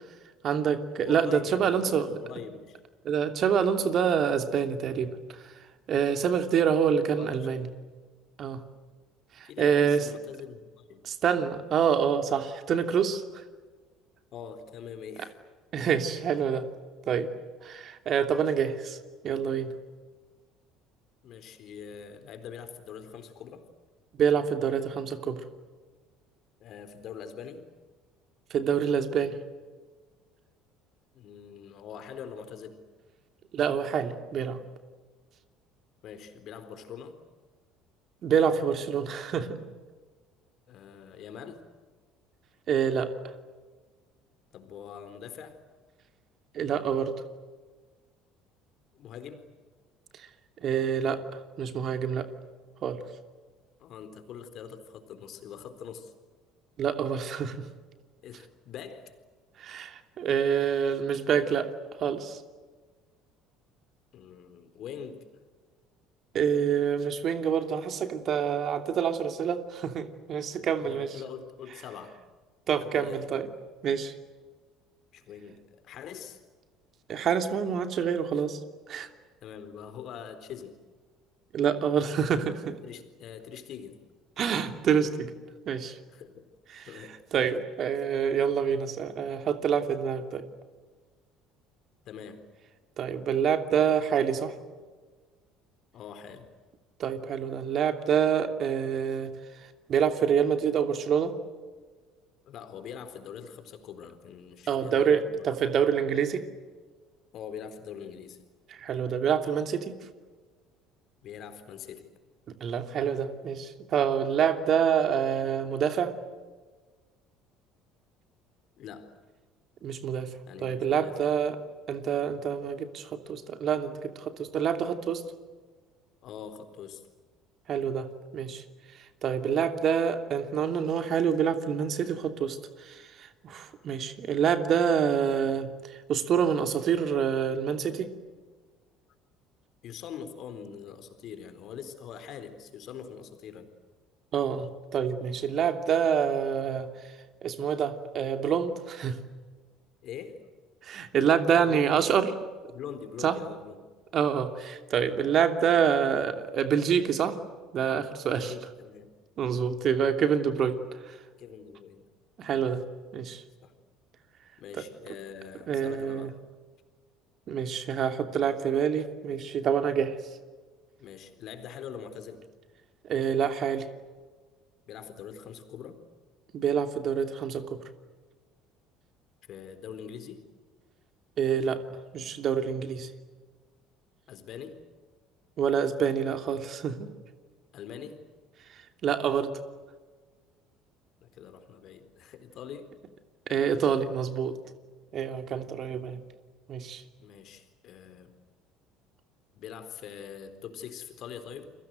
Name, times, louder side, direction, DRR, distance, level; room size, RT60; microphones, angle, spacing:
voice 1, 0.4-2.1 3.0-5.1 5.9-7.7 8.4-8.6 9.4-10.1 11.0-13.2 15.7-16.7 17.1-17.3 17.6-19.0 19.2-19.7 24.2-25.4 28.5-29.4 33.5-34.6 38.2-39.6 42.7-43.1 46.5-47.1 50.6-51.2 51.6-52.3 52.8-53.0 56.8-57.7 59.6-61.7 62.0-62.4 66.3-71.1 72.7-73.5 73.8-74.1 77.1-78.6 78.9-79.1 81.5-82.8 84.4-85.3 85.7-86.0 86.7-86.8 87.3-90.4 93.0-94.5 97.0-99.3 99.9-101.3 104.7-106.4 108.8-109.9 112.6-116.1 119.8-120.3 120.6-121.6 121.9-125.2 127.7-128.6 129.2-135.7 136.1-138.1 144.3-146.9 147.4-149.2 150.8-152.3 153.2-153.4 154.1-157.4 157.7-158.5 159.4-160.8 161.0-161.1 162.4-162.8 163.1-163.4 165.7-166.3 167.5-170.2 173.1-173.9 176.5-177.8 181.4-181.8 182.1-183.1 185.6-187.1 189.0-189.5 193.5-194.6 195.1-196.2 196.7-197.0, right 7 dB, 45° right, 7 dB, 2.9 m, -27 dB
voice 2, 1.0-2.8 7.1-7.5 9.4-11.0 14.3-15.4 21.2-23.6 26.6-27.7 31.1-32.8 36.0-37.2 40.7-41.6 44.5-45.6 48.9-49.4 53.8-56.1 58.2-59.1 64.1-65.3 70.8-72.2 72.8-73.2 75.1-76.4 79.4-80.8 82.8-84.0 86.1-86.4 86.9-87.2 92.1-92.4 95.9-96.5 102.5-105.4 107.3-108.4 111.2-112.1 118.8-119.2 120.5-121.1 126.2-127.1 139.8-143.7 150.0-150.5 151.5-152.0 152.7-153.9 158.2-159.2 161.4-162.0 163.6-163.7 164.6-166.3 170.0-170.1 171.0-172.5 174.9-176.0 179.5-180.5 184.3-184.8 187.7-188.2 191.2-192.9 197.2-198.3 199.5-201.7, left 7 dB, 50° left, 9 dB, 4.1 m, -43 dB
30.0 x 24.0 x 7.9 m, 1.4 s
figure-of-eight pair, 60°, 0 cm